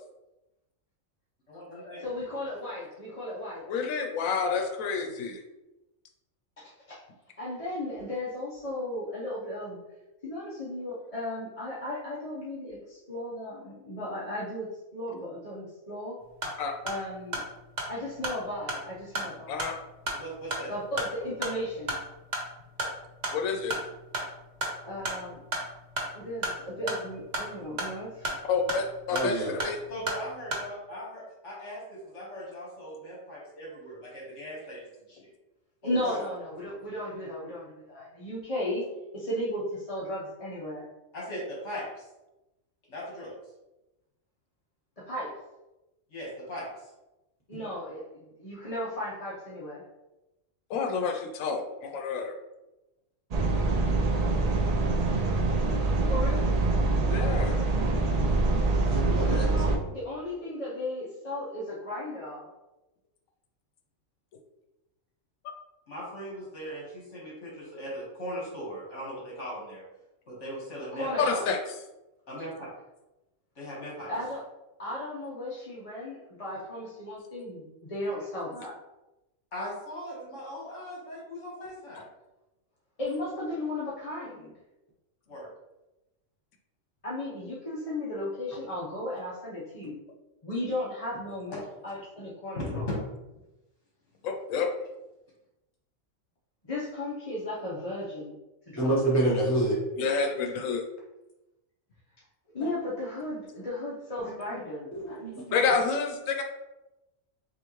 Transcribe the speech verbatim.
So we call it white. We call it white. Really? Wow, that's crazy. And then there's also a little bit of, to be honest with you, um, I, I, I don't really explore them, but I, I do explore, but I don't explore. Um, I just know about it. I just know about it. Uh-huh. What's that? So I've got the information. What is it? Um, there's a bit of, you know, noise. Oh, meth. Oh, yeah. So, but I heard, I heard, I asked this because I heard y'all sold meth pipes everywhere, like at the gas stations and shit. No, no, no, we don't, we don't do that, we don't do that. In the U K, it's illegal to sell drugs anywhere. I said the pipes, not the drugs. The pipes? Yes, the pipes. No, it, you can never find pipes anywhere. Oh, I love how she talk. Oh my God. The only thing that they sell is a grinder. My friend was there and she sent me pictures at a corner store. I don't know what they call them there, but they were selling meth pipes. A meth pipe. They have meth pipes. I don't, I don't know where she went, but I promise you one thing: they don't sell that. I saw it with my own eyes, babe. We was on FaceTime. It must have been one of a kind. Word. I mean, you can send me the location. I'll go and I'll send it to you. We don't have no meth pipes in the corner store. Oh, yep. This country is like a virgin. It must have been in the hood. Yeah, it has been in the hood. Yeah, but the hood, the hood sells grinders. I mean, they got hoods. They got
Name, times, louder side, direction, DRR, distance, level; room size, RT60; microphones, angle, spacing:
voice 1, 1.5-2.0 4.5-4.7 20.1-20.7 29.9-34.8 35.1-35.3 35.8-36.2 41.1-42.1 42.9-43.3 46.1-46.7 65.9-69.9 70.3-71.4 72.3-72.7 73.6-74.1 79.5-82.1 85.3-85.5 92.6-92.8, equal, 60° left, -5 dB, 1.8 m, -39 dB
voice 2, 2.0-3.7 6.6-7.0 7.4-9.8 10.2-16.2 16.8-17.4 17.9-19.7 20.7-22.0 24.8-25.4 26.1-28.3 35.8-38.8 39.1-40.9 45.0-45.3 47.5-49.8 56.1-56.5 59.2-62.5 70.9-71.4 74.1-74.4 74.8-78.7 83.0-84.5 87.0-90.0 90.4-92.8 96.6-98.3 98.7-98.9 102.5-104.9, left 1 dB, 30° left, -9 dB, 0.9 m, -35 dB
voice 3, 3.7-5.4 16.6-16.7 19.5-19.7 23.3-23.8 28.4-29.3 29.6-29.8 50.7-52.3 57.1-57.6 71.2-71.6 94.2-94.7 100.0-100.8 105.5-106.4, left 5 dB, 85° left, 4 dB, 1.1 m, -28 dB
sound 1, 16.2-30.7, right 1 dB, 55° right, 1.1 m, -36 dB
voice 4, 29.1-29.6 58.9-59.8 98.8-99.8 102.6-102.7 104.2-104.6 104.9-105.7, right 1 dB, 15° left, -7 dB, 1.2 m, -28 dB
noisy air conditioner, 53.3-59.8, right 3 dB, 80° right, 0.3 m, -25 dB
6.0 x 2.6 x 3.1 m, 0.98 s
omnidirectional pair, 1.4 m